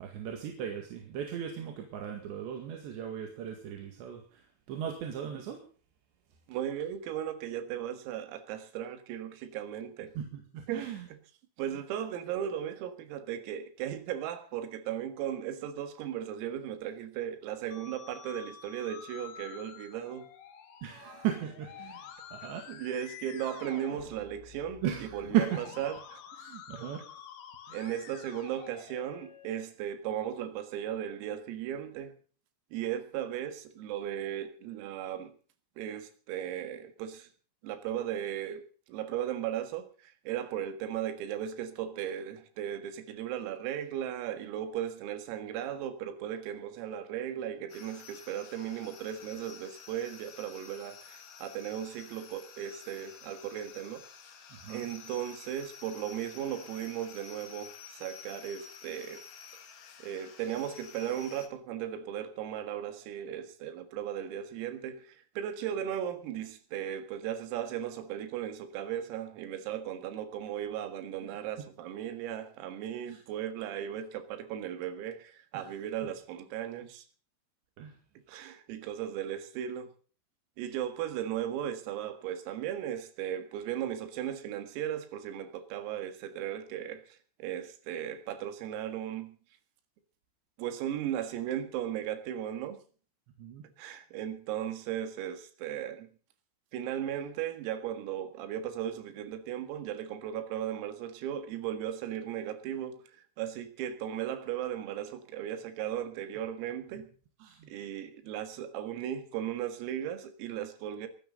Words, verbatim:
agendar cita y así. De hecho, yo estimo que para dentro de dos meses ya voy a estar esterilizado. ¿Tú no has pensado en eso? Muy bien, qué bueno que ya te vas a, a castrar quirúrgicamente. Pues estaba pensando lo mismo, fíjate que, que ahí te va, porque también con estas dos conversaciones me trajiste la segunda parte de la historia de Chivo que había olvidado. Ajá. Y es que no aprendimos la lección y volvió a pasar. Ajá. En esta segunda ocasión, este, tomamos la pastilla del día siguiente. Y esta vez lo de la, este, pues, la prueba de, la prueba de embarazo era por el tema de que ya ves que esto te, te desequilibra la regla y luego puedes tener sangrado, pero puede que no sea la regla y que tienes que esperarte mínimo tres meses después ya para volver a, a tener un ciclo este, al corriente, ¿no? Ajá. Entonces, por lo mismo no pudimos de nuevo sacar este... Eh, teníamos que esperar un rato antes de poder tomar ahora sí este, la prueba del día siguiente. Pero Chido de nuevo, este, pues ya se estaba haciendo su película en su cabeza y me estaba contando cómo iba a abandonar a su familia, a mí, Puebla, iba a escapar con el bebé a vivir a las montañas y cosas del estilo. Y yo pues de nuevo estaba pues también este, pues viendo mis opciones financieras por si me tocaba este, tener que este, patrocinar un... pues un nacimiento negativo, ¿no? Uh-huh. Entonces, este, finalmente, ya cuando había pasado el suficiente tiempo, ya le compré una prueba de embarazo a Chivo y volvió a salir negativo. Así que tomé la prueba de embarazo que había sacado anteriormente y las uní con unas ligas y las colgué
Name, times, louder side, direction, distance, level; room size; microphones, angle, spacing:
voice 1, 0.0-5.7 10.2-11.1 20.8-22.7 24.8-25.6 26.4-27.0 27.7-27.9 54.5-54.9 71.2-71.4 73.1-73.2 75.5-75.8 77.8-78.0 93.4-93.6 107.4-107.7, right 10 dB, 65° right, 3.9 m, -36 dB
voice 2, 6.5-10.1 10.7-10.9 11.6-20.3 22.7-24.8 25.1-25.5 25.8-26.2 27.7-32.1 32.7-35.3 35.8-37.3 37.6-38.6 38.9-54.0 54.7-59.2 60.0-77.1 78.3-79.9 80.6-89.4 90.6-92.8 93.8-96.1 96.7-103.0 103.4-107.1 107.7-111.1, right 10 dB, 90° right, 4.6 m, -36 dB
Musical instrument, 17.7-29.7, left 8 dB, 85° left, 4.8 m, -49 dB
sound 1, 47.7-61.5, left 7 dB, 55° left, 2.9 m, -51 dB
23.0 x 13.5 x 4.0 m
omnidirectional pair, 5.9 m